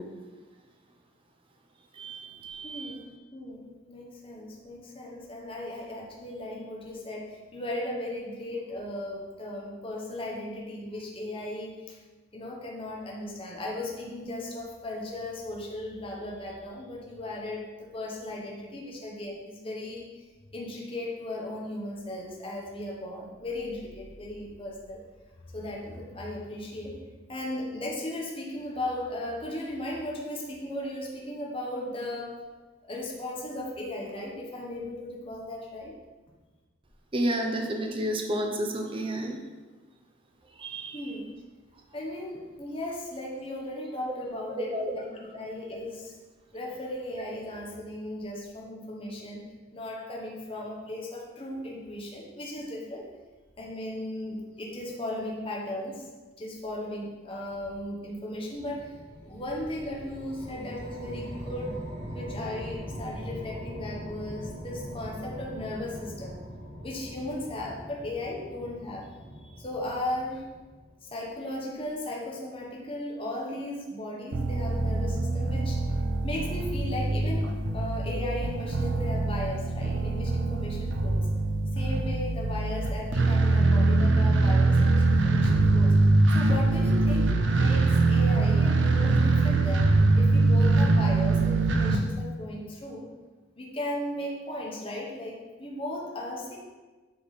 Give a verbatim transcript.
Hmm, hmm, makes sense, makes sense. And I, I actually like what you said. You added a very great uh, term, personal identity, which A I, you know, cannot understand. I was speaking just of culture, social, blah, blah, background, but you added the personal identity, which again is very intricate to our own human selves as we are born. Very intricate, very personal. So that I appreciate. And next, you were speaking about, uh, could you remind what you were speaking about? You were speaking about the responses of A I, right? If I'm able to recall that right. Yeah, definitely responses of A I. Hmm. I mean, yes, like we already talked about it, like A I is referring A I is answering just from information, not coming from a place of true intuition, which is different. I mean, it is following patterns, it is following um, information. But one thing that you said that was very good, which I started reflecting back, was this concept of nervous system, which humans have, but A I don't have. So our psychological, psychosomatical, all these bodies, they have a nervous system, which makes me feel like even uh, A I and machines, they have wires, right, in which information flows. Same way, the wires that we have in our body, that are wires in which information flows. So, what do you think makes A I and humans different then? If we both have wires and informations are flowing through, we can make points, right? Like we both are sick.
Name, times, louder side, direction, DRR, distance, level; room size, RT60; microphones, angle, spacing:
voice 1, 2.0-3.0 37.1-39.4 40.6-41.0 44.7-44.9, right 1 dB, 30° right, 2 dB, 0.7 m, -31 dB
voice 2, 2.6-12.0 12.3-20.1 20.5-25.0 25.5-27.0 27.3-32.4 32.9-36.0 40.9-41.3 41.9-46.1 46.5-49.5 49.7-53.1 53.6-56.0 56.4-59.0 59.2-66.4 66.8-70.5 71.0-75.8 76.2-81.3 81.7-85.9 86.3-89.9 90.2-93.1 93.6-96.6, left 1 dB, 30° left, -2 dB, 1.0 m, -36 dB
sound 1, 58.5-71.1, equal, 50° right, 2.0 m, -41 dB
sound 2, 74.3-92.0, right 2 dB, 70° right, 0.6 m, -23 dB
7.7 x 3.7 x 4.1 m, 1.3 s
head